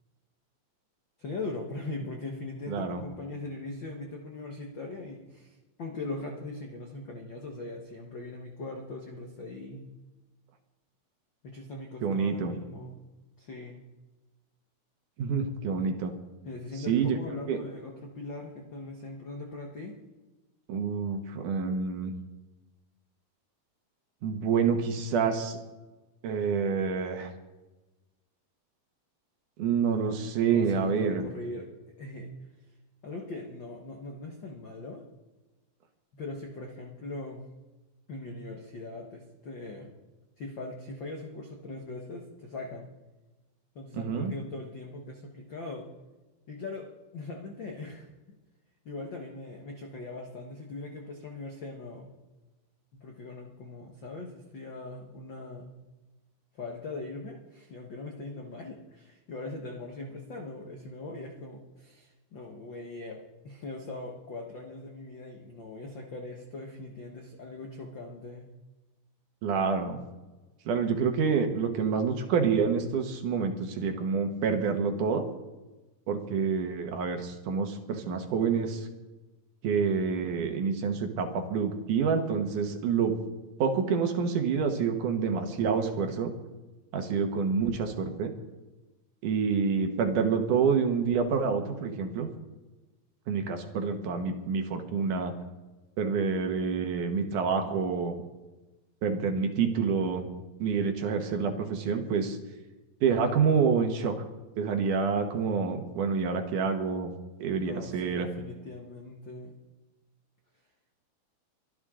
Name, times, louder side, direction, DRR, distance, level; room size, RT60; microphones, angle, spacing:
voice 1, 1.2-9.9 11.4-13.0 13.4-13.8 16.4-20.0 30.5-31.7 32.0-32.3 33.0-35.0 36.1-37.4 38.1-39.9 40.4-42.9 43.7-45.9 46.5-48.1 48.8-52.1 52.9-55.7 56.5-68.5 107.6-109.6, left 2 dB, 70° left, 1 dB, 1.1 m, -40 dB
voice 2, 2.7-3.0 12.0-12.5 15.2-16.1 16.9-17.2 17.5-17.6 20.7-22.1 24.2-25.6 26.2-27.3 29.6-31.2 43.9-44.3 69.4-70.0 70.7-75.3 76.1-78.9 79.6-83.1 83.6-86.3 86.9-88.3 89.2-92.3 93.3-95.3 96.0-98.2 99.0-100.3 100.6-102.4 103.0-104.1 104.6-107.1 107.4-108.3, right 6 dB, 65° right, 5 dB, 2.5 m, -27 dB
24.0 x 12.0 x 3.7 m, 1.1 s
omnidirectional pair, 4.3 m